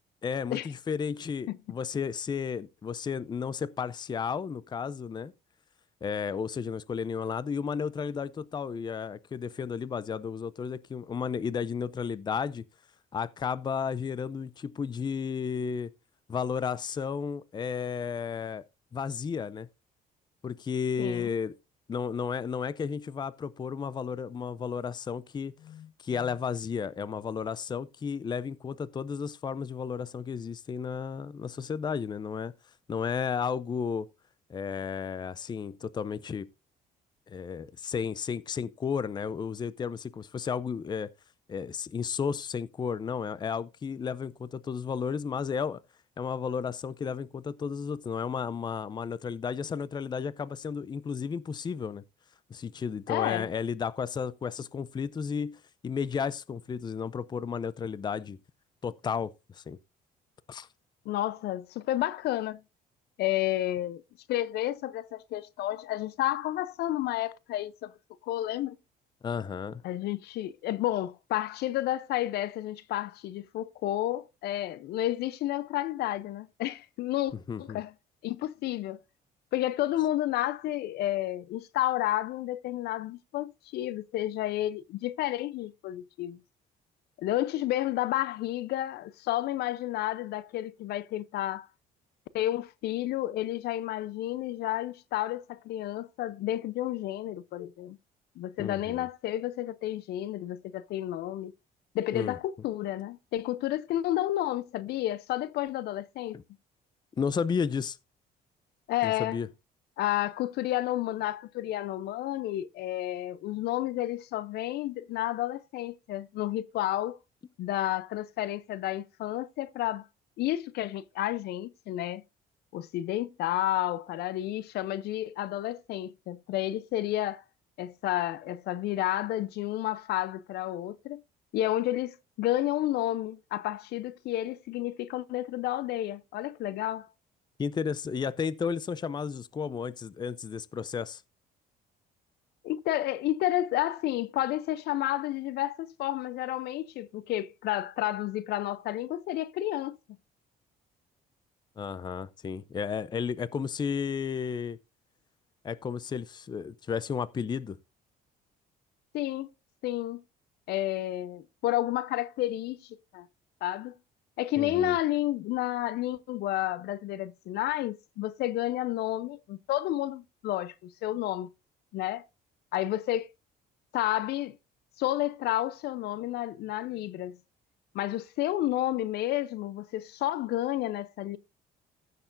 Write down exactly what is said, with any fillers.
É muito diferente você ser, você não ser parcial, no caso, né? É, ou seja, não escolher nenhum lado, e uma neutralidade total. E a que eu defendo ali, baseado nos autores, é que uma ne- ideia de neutralidade acaba gerando um tipo de valoração é, vazia, né? Sim. Porque não, não é, não é que a gente vá propor uma, valora, uma valoração que, que ela é vazia, é uma valoração que leva em conta todas as formas de valoração que existem na, na sociedade, né? Não é, não é algo é, assim, totalmente sem, sem, sem cor, né? Eu usei o termo assim como se fosse algo é, é, insosso, sem cor. Não, é, é algo que leva em conta todos os valores, mas é, é uma valoração que leva em conta todos os outros. Não é uma, uma, uma neutralidade, essa neutralidade acaba sendo, inclusive, impossível, né? No sentido. Então, é, É, é lidar com, essa, com esses conflitos e, e mediar esses conflitos e não propor uma neutralidade total, assim. nossa, super bacana. É, escrever sobre essas questões. A gente estava conversando uma época aí sobre Foucault, lembra? Aham. A gente, é bom, partindo dessa ideia, se a gente partir de Foucault, é, não existe neutralidade, né? Nunca. Impossível. Porque todo mundo nasce é, instaurado em um determinado dispositivo, seja ele diferente de dispositivos. Antes mesmo da barriga, só no imaginário daquele que vai tentar ter um filho, ele já imagina e já instaura essa criança dentro de um gênero, por exemplo. Você ainda nem Uhum. nasceu e você já tem gênero, você já tem nome. Dependendo da Uhum. cultura, né? Tem culturas que não dão nome, sabia? Só depois da adolescência. Não sabia disso. Não É, sabia. a cultura Yanomami, na cultura Yanomami, é, os nomes eles só vêm na adolescência, no ritual da transferência da infância para isso que a gente, a gente, né, ocidental, Parari, chama de adolescência. Para ele seria essa, essa virada de uma fase para outra, e é onde eles ganham um nome a partir do que eles significam dentro da aldeia. Olha que legal. Que interessante. E até então eles são chamados como antes, antes desse processo? Inter- interes- assim, podem ser chamados de diversas formas, geralmente, porque para traduzir para nossa língua seria criança. Aham, sim. É, é, ele- é como se é como se eles eh, tivessem um apelido. Sim, sim. É, por alguma característica, sabe? É que nem na, Uhum, lin- na língua brasileira de sinais, você ganha nome, todo mundo, lógico, o seu nome, né? Aí você sabe soletrar o seu nome na, na Libras. Mas o seu nome mesmo, você só ganha nessa língua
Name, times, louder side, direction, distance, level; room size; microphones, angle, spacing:
voice 1, 0.2-5.3 6.0-12.6 13.1-15.9 16.3-18.6 18.9-19.7 20.4-21.6 21.9-25.5 26.0-32.5 32.9-34.1 34.5-36.5 37.3-41.1 41.5-45.8 46.2-52.0 52.5-58.4 58.8-59.8 60.5-60.7 69.2-69.8 77.5-77.8 98.6-99.1 102.1-102.4 106.3-106.4 107.2-108.0 109.0-109.5 137.6-141.2 151.8-154.8 155.6-157.8 164.6-165.0, left 6 dB, 25° left, 0.5 m, -33 dB
voice 2, 21.0-21.3 25.7-25.9 53.1-53.5 61.1-62.6 63.2-64.0 64.3-67.9 68.2-68.8 69.8-77.9 78.2-79.0 79.5-86.4 87.2-91.7 92.3-98.0 98.4-101.5 101.9-106.4 108.9-109.4 110.0-117.2 117.6-120.0 120.4-122.2 122.7-127.4 127.8-131.2 131.5-137.1 142.6-150.0 159.1-159.5 159.8-160.2 160.7-163.3 163.6-163.9 164.4-171.5 171.9-172.2 172.7-173.3 173.9-174.6 175.0-177.4 177.9-181.4, left 14 dB, 75° left, 0.6 m, -31 dB
15.5 x 6.7 x 2.5 m
cardioid pair, 110°, 17 cm